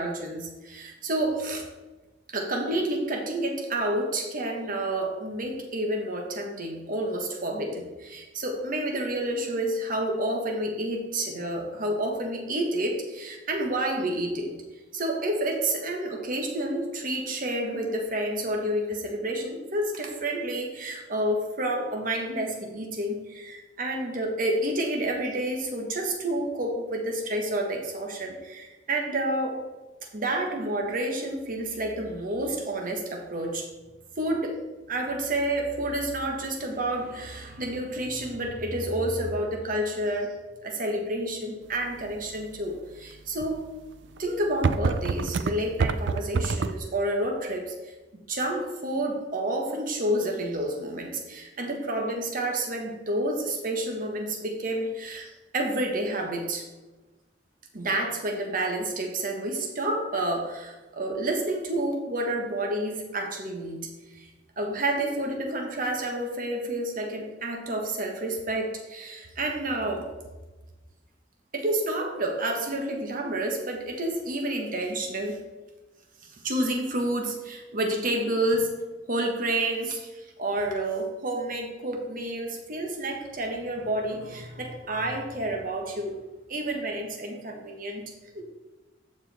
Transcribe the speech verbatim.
allergens. So, uh, completely cutting it out can uh, make even more tempting, almost forbidden. So maybe the real issue is how often we eat, uh, how often we eat it, and why we eat it. So if it's an occasional treat shared with the friends or during the celebration, it feels differently uh, from mindlessly eating and uh, e- eating it every day. So just to cope up with the stress or the exhaustion, and uh, that moderation feels like the most honest approach. Food, I would say, food is not just about the nutrition, but it is also about the culture, a celebration, and connection too. So think about birthdays, the late night conversations, or a road trips. Junk food often shows up in those moments, and the problem starts when those special moments became everyday habits. That's when the balance tips and we stop uh, uh, listening to what our bodies actually need. Uh, healthy food, in the contrast, I would say, feels like an act of self-respect, and uh, it is not uh, absolutely glamorous, but it is even intentional. Choosing fruits, vegetables, whole grains, or uh, homemade cooked meals feels like telling your body that I care about you, even when it's inconvenient.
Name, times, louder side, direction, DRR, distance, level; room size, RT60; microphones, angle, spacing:
voice 1, 0.0-1.6 2.3-14.5 14.9-29.6 30.1-33.7 34.2-34.6 34.9-43.6 44.2-47.9 48.3-56.7 57.7-63.9 64.1-64.3 64.6-70.1 71.5-75.4 76.4-78.7 79.1-86.1 86.5-88.4, right 1 dB, 50° right, 2 dB, 1.4 m, -29 dB
sound 1, 43.4-43.5 44.2-44.3 44.6-46.8, right 4 dB, 75° right, 0.4 m, -26 dB
13.0 x 4.7 x 3.5 m, 1.2 s
head